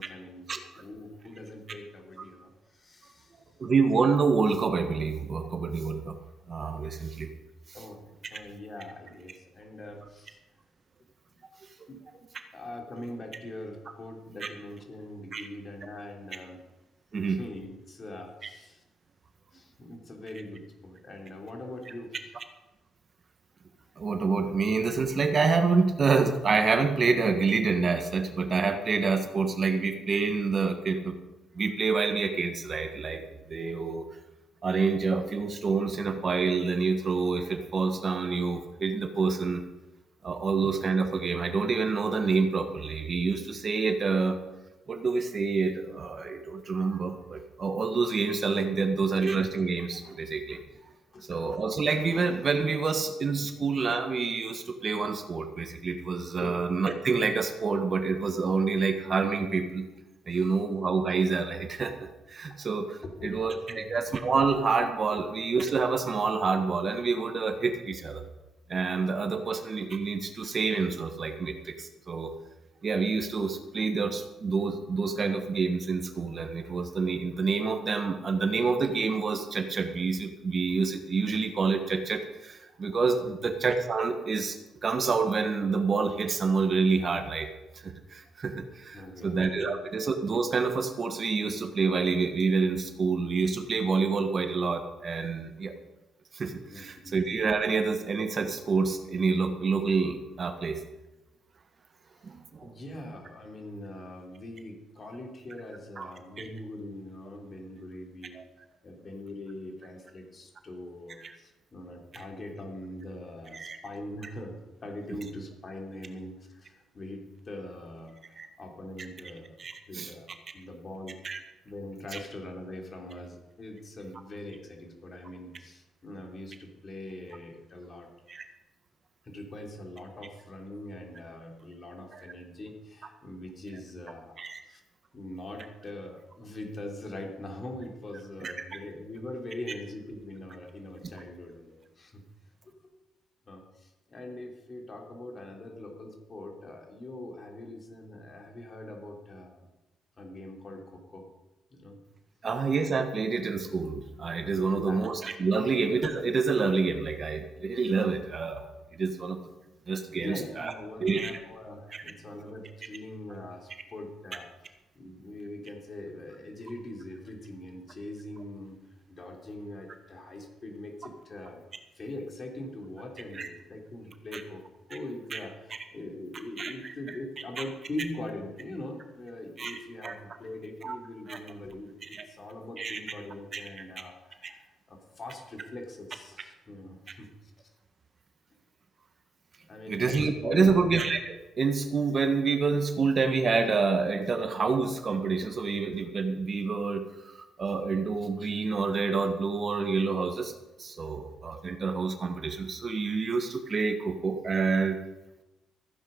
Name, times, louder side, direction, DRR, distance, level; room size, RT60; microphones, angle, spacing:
voice 1, 0.0-0.5 0.7-3.4 7.7-10.4 11.9-12.0 12.5-16.6 17.3-18.8 19.5-22.2 48.8-48.9 51.1-51.4 56.4-56.6 63.0-64.0 65.1-65.2 69.2-69.5 83.2-83.5 88.9-89.8 96.7-97.2 102.6-108.4 108.8-118.1 118.6-119.5 119.9-121.2 121.6-128.1 129.2-134.4 134.7-134.8 135.1-142.2 142.6-142.9 143.4-149.7 150.2-151.3 151.7-152.0 154.5-155.0 155.6-155.7 160.1-168.8 169.1-171.6 171.9-174.6 174.9-187.3 189.7-190.7, left 1 dB, 40° left, 2 dB, 3.3 m, -42 dB
voice 2, 3.6-6.2 6.5-7.3 14.4-14.5 15.3-15.4 17.1-17.4 24.0-31.2 31.5-33.2 33.5-34.1 34.6-39.6 40.2-44.4 44.9-50.6 51.2-59.9 60.3-68.2 68.7-72.3 72.8-87.5 87.7-95.8 96.3-100.8 102.2-102.7 106.0-106.1 108.3-108.4 111.2-111.3 112.1-112.2 113.5-113.8 118.4-118.5 119.6-120.1 121.2-121.4 122.1-122.2 128.3-128.4 132.1-132.2 134.4-134.6 138.4-138.8 141.0-141.1 152.4-158.6 158.9-159.4 159.9-160.7 161.0-161.3 161.9-162.0 173.3-173.5 174.3-174.4 175.3-175.4 176.6-176.9 179.6-180.1 180.8-181.0 181.3-181.4 182.0-182.2 182.8-183.0 183.5-183.8 189.9-200.5 200.8-205.0, right 4 dB, 40° right, 7 dB, 1.4 m, -28 dB
14.5 x 9.8 x 5.3 m, 1.0 s
cardioid pair, 90°, 0 cm